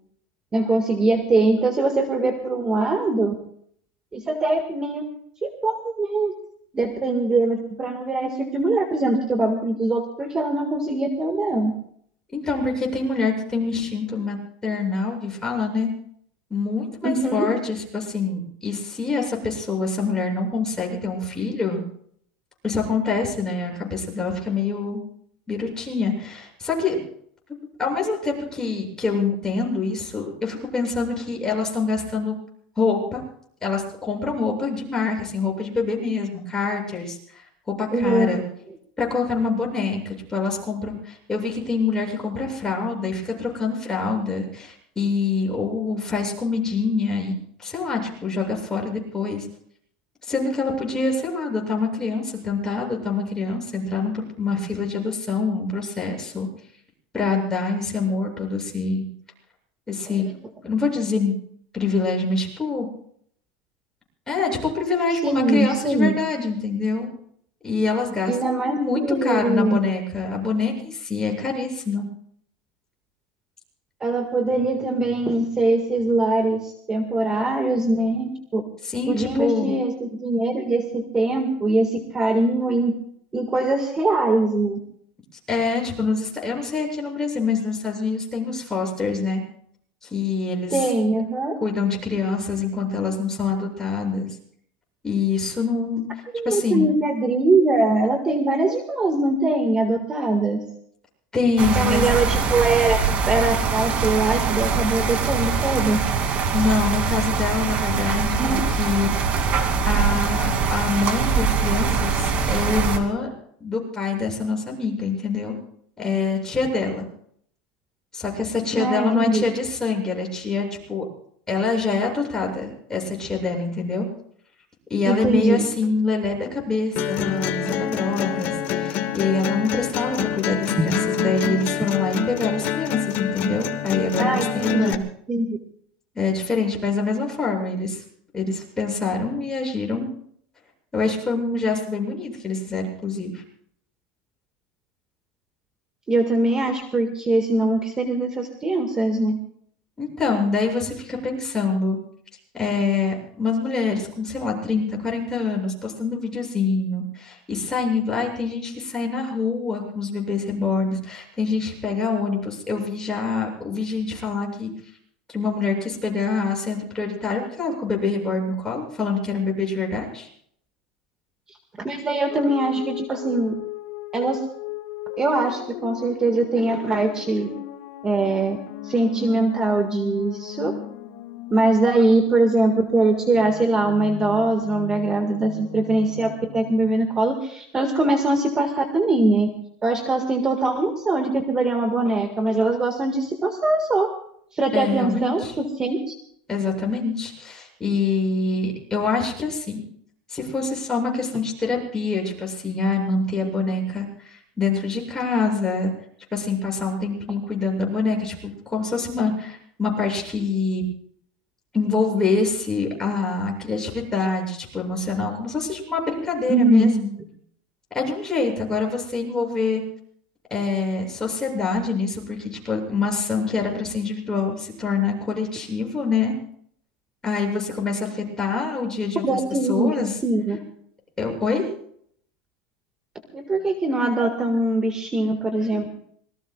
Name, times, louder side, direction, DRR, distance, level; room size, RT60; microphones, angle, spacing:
voice 1, 0.5-3.3 4.1-5.0 5.4-6.3 6.7-11.7 17.0-17.5 37.9-38.3 65.1-66.2 68.3-69.8 74.0-78.6 79.1-82.9 83.3-84.8 90.7-91.5 96.3-100.6 101.8-103.0 103.3-106.0 108.4-108.6 118.8-119.4 125.1-125.7 130.8-130.9 134.2-134.9 135.3-135.6 146.1-149.4 171.8-173.5 174.1-174.4 175.2-177.5 178.0-178.6 178.8-180.7 181.5-189.5 189.8-194.1 194.5-196.1 216.2-216.9 229.2-230.0 230.2-230.6 233.3-235.8, right 2 dB, 20° right, 4 dB, 1.9 m, -22 dB
voice 2, 12.3-14.4 14.6-15.9 16.5-21.8 22.6-25.0 25.5-27.0 27.8-32.4 32.8-33.2 33.6-38.4 39.0-49.5 50.2-56.5 57.1-59.0 59.9-60.3 60.6-61.4 61.7-62.9 64.3-67.1 67.6-68.4 68.6-72.1 78.8-79.8 85.5-89.4 90.0-90.9 91.6-94.3 95.0-96.9 101.3-102.2 106.5-109.1 109.8-113.3 113.6-115.6 116.0-117.1 118.1-121.0 121.5-124.1 124.9-135.0 136.2-138.0 138.3-140.1 140.9-143.4 150.0-152.0 152.5-164.7 165.3-170.3 194.7-195.5 196.5-199.8 200.3-205.9 206.3-210.8 211.7-217.1 217.9-219.8 220.5-226.3 227.2-229.4 229.7-230.2 231.2-231.6, left 4 dB, 15° left, 0 dB, 7.4 m, -25 dB
sound 1, 101.6-113.0, right 5 dB, 40° right, 2.7 m, -23 dB
sound 2, 127.0-134.9, left 9 dB, 45° left, 1.4 m, -26 dB
sound 3, 172.3-187.2, left 12 dB, 65° left, 1.5 m, -37 dB
26.0 x 21.5 x 2.4 m, 0.64 s
supercardioid pair, 140°, 4 cm